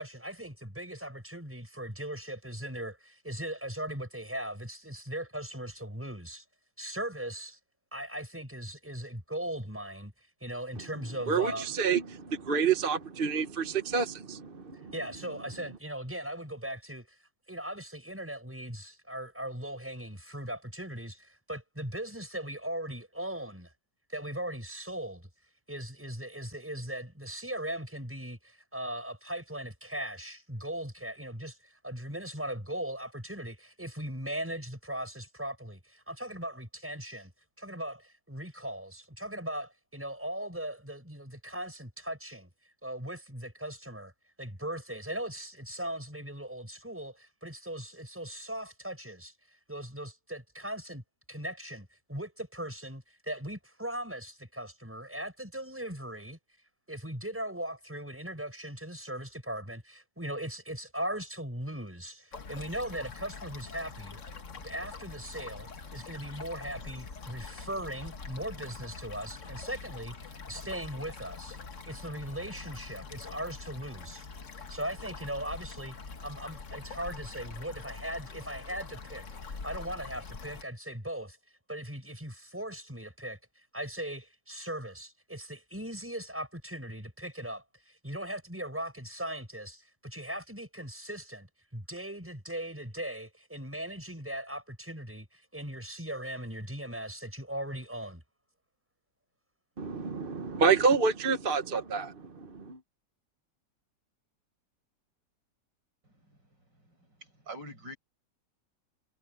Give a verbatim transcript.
I think the biggest opportunity for a dealership is in their is it is already what they have. It's it's their customers to lose. Service, I, I think, is is a gold mine. You know, in terms of where would uh, you say the greatest opportunity for success is? Yeah. So I said, you know, again, I would go back to, you know, obviously internet leads are are low hanging fruit opportunities, but the business that we already own, that we've already sold, is is the is the is that the C R M can be uh, a pipeline of cash, gold cash, you know, just a tremendous amount of gold opportunity if we manage the process properly. I'm talking about retention. I'm talking about recalls. I'm talking about, you know, all the the you know the constant touching uh, with the customer, like birthdays. I know it's it sounds maybe a little old school, but it's those it's those soft touches, those those that constant connection with the person that we promised the customer at the delivery. If we did our walkthrough and introduction to the service department, you know, it's it's ours to lose. And we know that a customer who's happy after the sale is going to be more happy referring more business to us. And secondly, staying with us. It's the relationship. It's ours to lose. So I think, you know, obviously, I'm, I'm, it's hard to say what if I had if I had to pick. I don't want to have to pick. I'd say both. But if you if you forced me to pick, I'd say service. It's the easiest opportunity to pick it up. You don't have to be a rocket scientist, but you have to be consistent day to day to day in managing that opportunity in your C R M and your D M S that you already own. Michael, what's your thoughts on that? I would agree.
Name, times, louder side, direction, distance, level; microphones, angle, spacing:
voice 1, 0.0-6.4 6.8-7.6 7.9-10.1 10.4-11.7 14.9-17.1 17.5-23.7 24.1-25.3 25.7-37.3 37.6-42.5 42.8-44.1 44.4-49.3 49.7-56.4 56.9-64.2 64.5-71.6 71.9-74.3 74.5-76.0 76.2-81.4 81.7-83.4 83.7-98.2, right 1 dB, 5° right, 7.0 m, -39 dB
voice 2, 11.3-14.9 99.8-102.8, right 5 dB, 35° right, 1.1 m, -28 dB
sound 1, 62.3-80.6, left 4 dB, 45° left, 1.8 m, -44 dB
voice 3, 106.0-108.0, right 1 dB, 75° right, 8.4 m, -47 dB
omnidirectional pair, 1.9 m